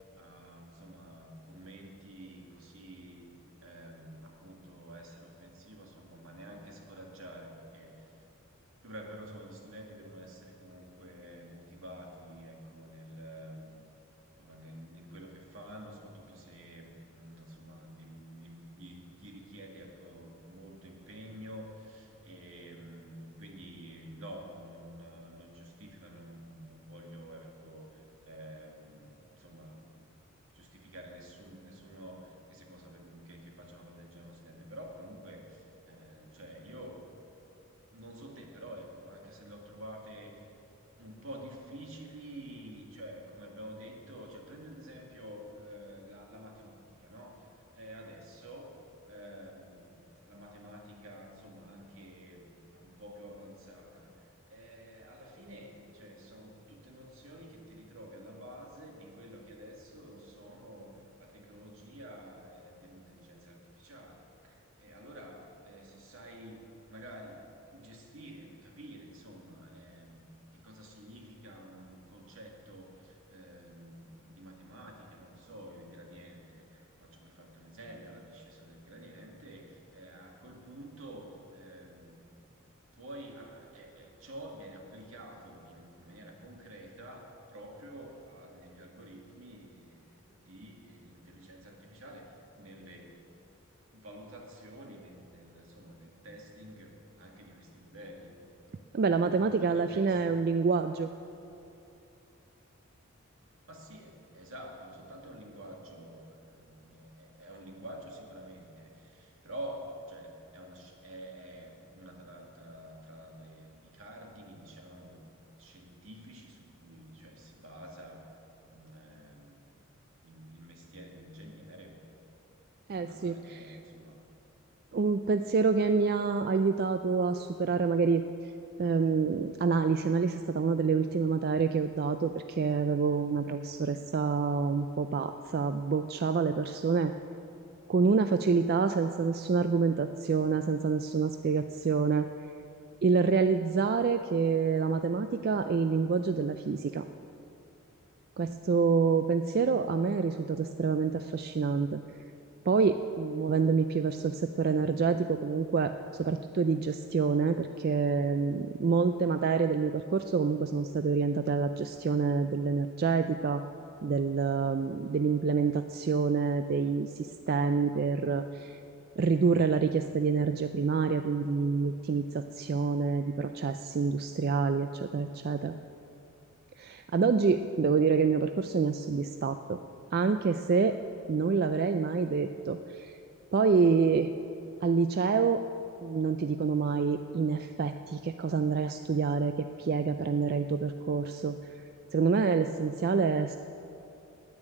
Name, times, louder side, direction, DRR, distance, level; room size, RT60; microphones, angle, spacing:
voice 1, 0.1-3.3 3.6-8.2 8.8-13.9 14.4-30.1 30.5-37.1 37.9-40.5 41.0-49.9 50.2-67.4 67.7-82.3 82.9-93.2 93.9-98.4 99.4-100.4 103.7-121.9 122.9-124.2, right 1 dB, 75° right, 1 dB, 2.1 m, -49 dB
voice 2, 98.9-101.1 122.9-123.6 124.9-128.2 128.8-137.1 137.9-142.3 143.0-147.1 148.4-152.0 152.7-163.6 164.0-168.8 169.2-175.7 176.8-179.8 180.1-181.0 181.3-183.2 183.5-184.3 184.8-185.7 186.0-191.6 192.1-193.6, right 5 dB, 45° right, 9 dB, 0.3 m, -27 dB
9.7 x 9.2 x 9.8 m, 2.8 s
head